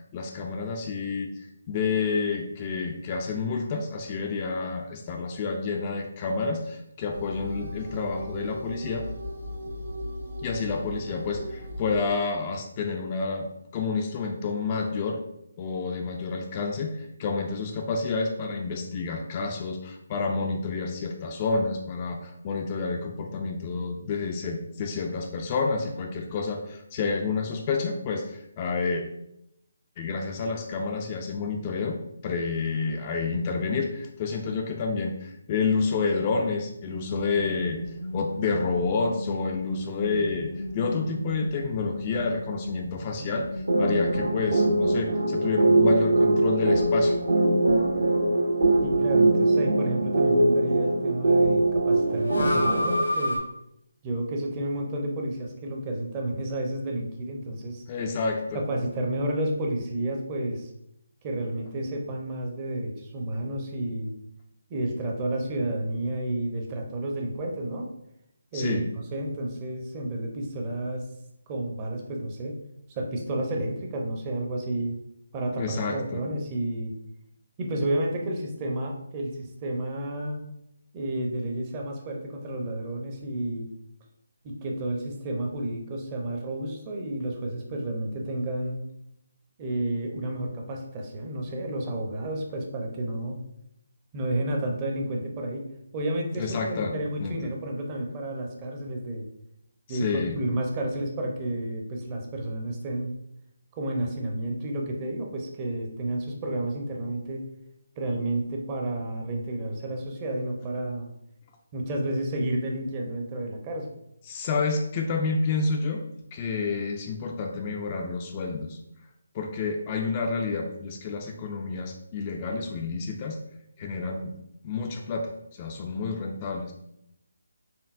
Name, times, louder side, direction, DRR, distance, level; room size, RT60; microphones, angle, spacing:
voice 1, 0.1-1.3 1.7-9.1 10.4-15.2 15.6-29.0 30.0-37.8 38.1-40.5 40.7-43.5 43.8-47.2 57.9-58.6 68.5-68.8 75.6-76.2 96.4-96.9 97.2-97.4 99.9-100.4 114.3-116.0 116.3-118.8 119.3-123.4 123.8-124.3 124.6-126.7, left 4 dB, 30° left, 3 dB, 0.4 m, -29 dB
sound 1, 7.1-12.1, equal, 65° right, 1.4 m, -37 dB
sound 2, 36.8-44.7 44.9-45.0 51.8-53.4, left 1 dB, 70° left, 1.0 m, -33 dB
sound 3, 43.7-53.0, right 2 dB, 80° right, 1.5 m, -22 dB
voice 2, 48.8-53.4 54.0-57.8 58.5-60.7 61.2-64.1 64.7-67.9 68.5-71.0 71.5-72.6 73.0-74.9 75.3-76.9 77.6-80.5 80.9-83.7 84.4-88.8 89.6-93.4 94.1-95.7 95.9-99.3 99.9-103.1 103.7-107.4 108.0-111.1 111.7-113.9, right 1 dB, 25° right, 1 dB, 0.7 m, -31 dB
4.4 x 3.3 x 2.5 m, 0.79 s
figure-of-eight pair, 150°, 0 cm